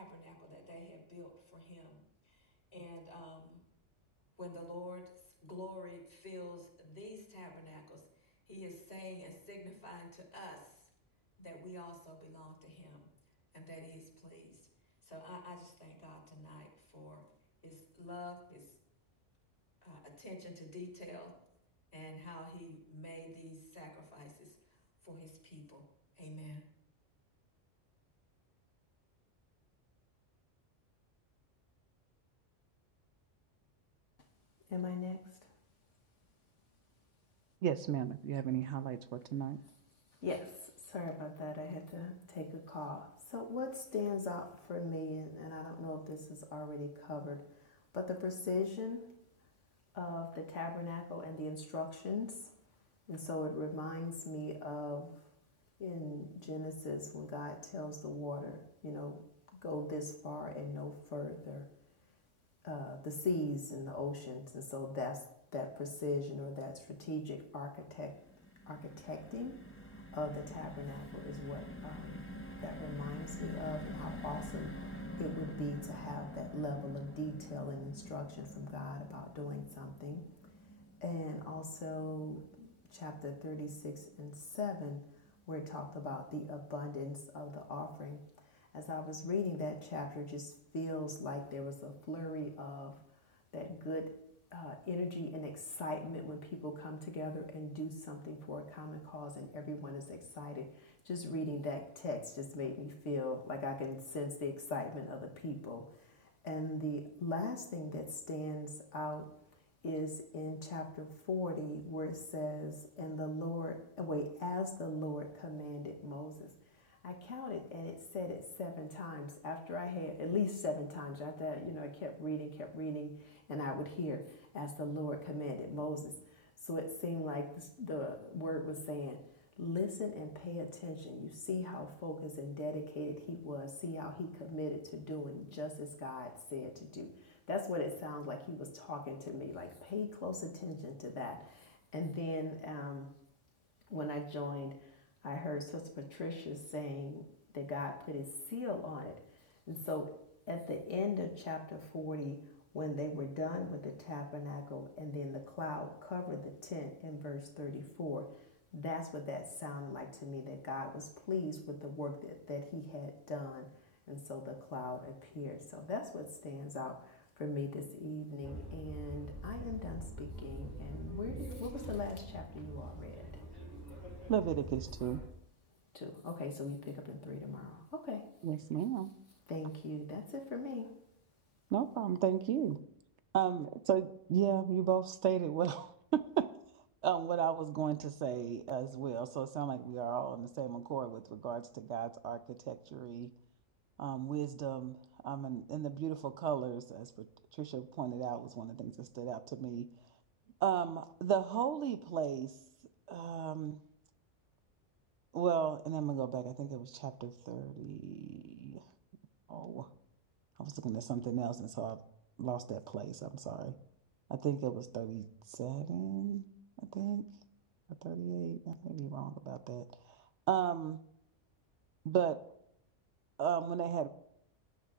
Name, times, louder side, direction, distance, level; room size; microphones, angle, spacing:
voice 1, 0.0-3.6 4.4-10.8 11.4-13.1 13.5-14.6 15.0-17.2 17.6-18.7 19.8-21.3 21.9-25.8 26.2-26.6, left 1 dB, 55° left, 3.9 m, -50 dB
voice 2, 34.7-35.5 40.2-49.1 49.9-52.5 53.1-55.2 55.8-59.2 59.6-61.7 62.6-65.2 65.5-68.1 68.7-72.3 72.6-74.9 75.2-80.2 81.0-85.0 85.5-92.9 93.3-94.1 94.5-109.3 109.8-143.1 143.9-147.2 147.5-150.1 150.5-173.4 175.9-178.3 179.5-180.9, left 2 dB, 75° left, 1.5 m, -40 dB
voice 3, 37.6-39.6 174.3-175.2 178.4-179.1 181.7-182.8 183.3-186.5 187.0-193.3 194.0-195.0 195.2-197.3 197.6-199.9 200.6-202.5 203.1-203.8 205.3-208.8 209.5-209.9 210.6-212.0 212.4-213.8 214.3-216.5 216.9-217.3 218.0-219.8 220.5-221.0 222.0-222.4 223.4-224.1, right 9 dB, 70° right, 0.9 m, -35 dB
sound 1, 68.1-84.4 84.8-84.9 85.2-85.4, equal, 15° left, 0.7 m, -48 dB
sound 2, 168.4-175.3, right 1 dB, 15° right, 5.0 m, -45 dB
19.5 x 11.5 x 2.4 m
omnidirectional pair, 1.3 m